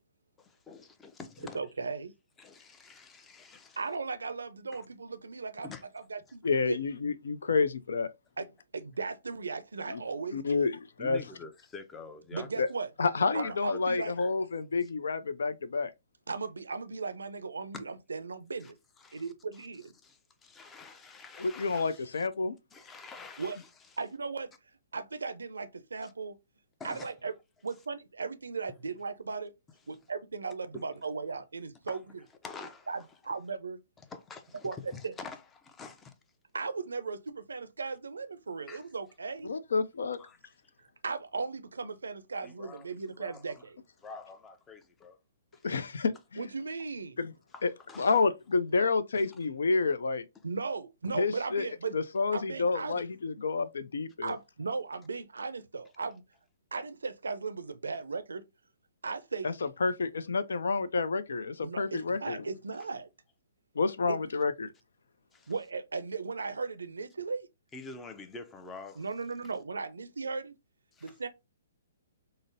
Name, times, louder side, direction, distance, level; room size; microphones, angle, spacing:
voice 1, 0.4-1.7 2.4-3.9 4.7-4.8 5.6-5.8 11.0-12.5 13.3-14.3 14.8-14.9 17.7-17.8 18.6-18.7 19.0-19.3 19.5-19.7 20.0-22.3 22.7-23.7 26.0-26.1 26.8-27.1 30.7-30.8 31.9-32.0 32.4-33.1 34.1-36.1 38.7-38.8 40.2-40.4 42.4-42.9 43.2-43.6 44.0-45.2 45.5-45.7 47.5-48.2 50.4-50.5 54.3-54.4 65.3-65.5 67.7-69.1 70.9-71.2, left 4 dB, 15° left, 0.5 m, -47 dB
voice 2, 1.5-2.1 3.8-6.8 8.4-8.5 8.7-10.7 12.3-12.9 13.3-14.1 16.3-18.8 19.1-19.9 23.4-23.6 24.0-24.5 24.9-26.4 26.8-27.3 27.6-29.5 29.9-32.0 32.9-33.0 33.2-33.8 34.6-34.8 35.0-35.1 36.5-39.5 41.0-43.8 46.4-47.2 50.4-52.0 52.3-53.1 54.2-56.2 56.7-58.4 59.0-59.6 61.6-63.1 64.1-64.2 65.5-67.5 69.0-70.5 71.0-71.3, right 4 dB, 85° right, 0.4 m, -37 dB
voice 3, 6.4-8.1 9.9-10.0 10.3-11.2 12.6-12.7 13.0-15.9 21.4-22.5 39.4-40.2 45.6-46.4 47.2-47.3 47.6-47.7 48.0-50.2 51.1-54.3 59.4-62.4 63.8-64.7, left 4 dB, 80° left, 0.4 m, -29 dB
3.8 x 2.0 x 2.5 m
hypercardioid pair, 135°, 0 cm